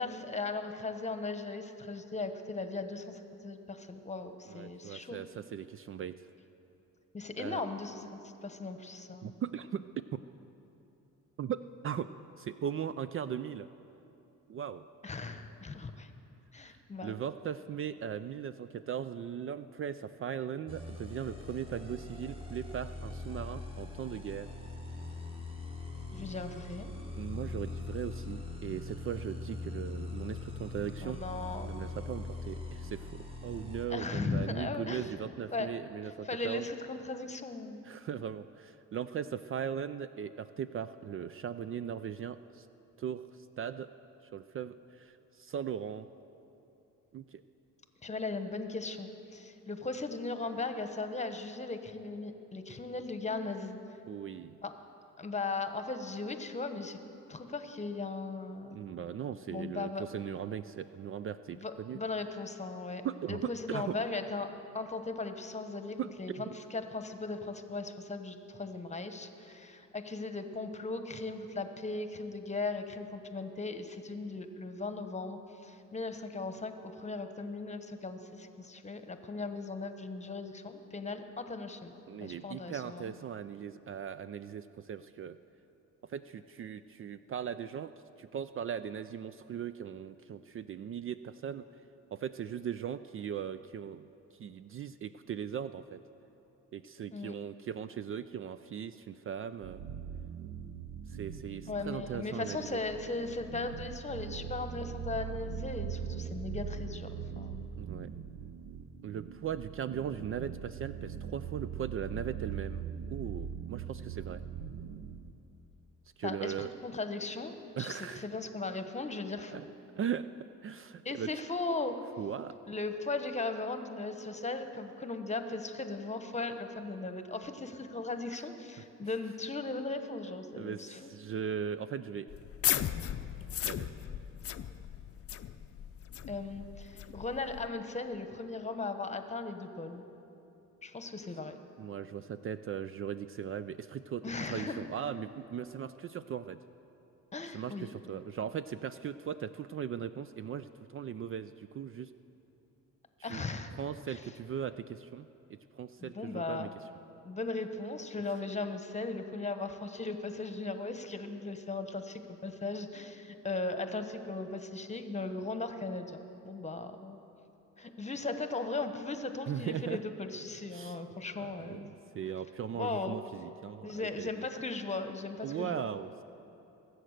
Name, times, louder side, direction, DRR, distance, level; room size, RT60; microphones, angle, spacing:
voice 1, 0.0-5.2 7.1-9.3 15.0-16.1 16.5-17.2 26.1-26.9 31.0-31.7 33.9-35.1 35.5-35.7 36.0-37.8 48.0-53.8 54.6-54.7 55.2-57.0 57.3-58.8 59.5-60.1 61.6-63.0 63.3-81.9 82.2-83.0 97.1-97.3 101.7-107.1 107.4-107.7 116.2-119.6 121.0-122.0 122.7-131.1 136.3-140.0 140.8-141.6 144.2-144.8 147.3-147.9 153.2-153.7 154.1-154.2 156.0-156.7 157.2-167.2 167.8-171.9 172.7-173.2 173.8-175.9, left 3 dB, 25° left, 8 dB, 1.1 m, -38 dB
voice 2, 4.5-6.3 7.4-7.6 9.2-9.8 10.1-10.2 11.4-11.6 11.8-12.1 12.4-13.7 14.5-14.8 16.7-24.5 27.2-31.2 31.6-36.7 37.8-42.7 43.0-43.9 44.3-46.1 47.1-47.4 54.1-54.6 58.7-62.0 63.0-64.0 66.0-66.1 82.1-85.4 86.1-87.9 88.2-91.6 92.1-94.1 94.3-96.0 96.7-99.8 101.1-102.8 107.8-108.2 109.0-112.8 113.1-114.4 116.2-116.7 117.8-118.3 119.5-119.6 120.0-120.3 120.6-121.3 122.2-122.5 130.5-132.3 133.6-133.9 141.8-146.6 147.5-152.1 153.2-153.4 153.7-155.3 155.7-156.7 169.5-170.0 170.7-171.0 171.4-174.4 175.4-176.2, right 8 dB, 45° right, 13 dB, 0.4 m, -38 dB
sound 1, 20.7-33.9, left 3 dB, 20° right, 1.8 m, -42 dB
Dead Pulse, 99.6-115.3, right 7 dB, 65° right, 0.8 m, -41 dB
sound 2, 132.3-137.7, left 11 dB, 50° left, 0.6 m, -36 dB
22.5 x 7.8 x 6.5 m, 2.9 s
cardioid pair, 90°, 30 cm